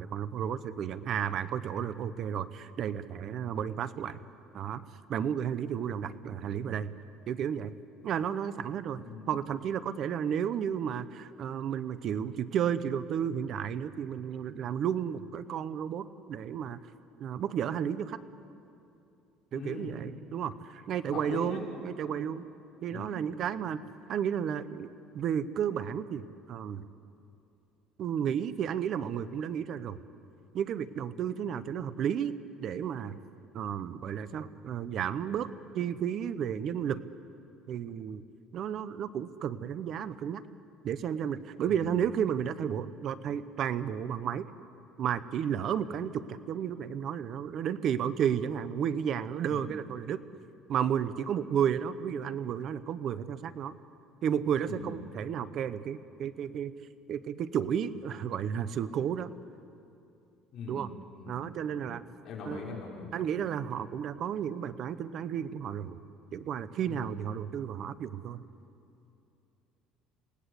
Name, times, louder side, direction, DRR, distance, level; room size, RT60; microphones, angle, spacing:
voice 1, 0.0-4.2 4.5-4.8 5.1-6.9 7.3-7.7 8.0-16.8 17.2-18.2 19.5-22.4 22.8-23.8 24.1-24.9 25.1-26.8 28.0-30.0 30.5-33.2 33.5-37.0 37.7-38.2 38.5-40.4 40.8-44.5 45.0-50.2 50.7-53.8 54.2-56.7 57.1-59.3 60.7-60.9 61.3-62.0 62.4-62.6 63.1-66.0 66.3-68.4, right 8 dB, 50° right, 14 dB, 0.9 m, -32 dB
voice 2, 9.0-9.3 19.5-19.9 20.4-20.5 21.1-21.6 22.9-23.2 41.7-42.0 49.5-49.7 54.6-54.9 60.5-60.8 61.1-61.9 62.2-63.1 66.8-67.1, left 4 dB, 45° left, -3 dB, 5.5 m, -41 dB
28.5 x 18.0 x 8.2 m, 2.7 s
cardioid pair, 140°, 0 cm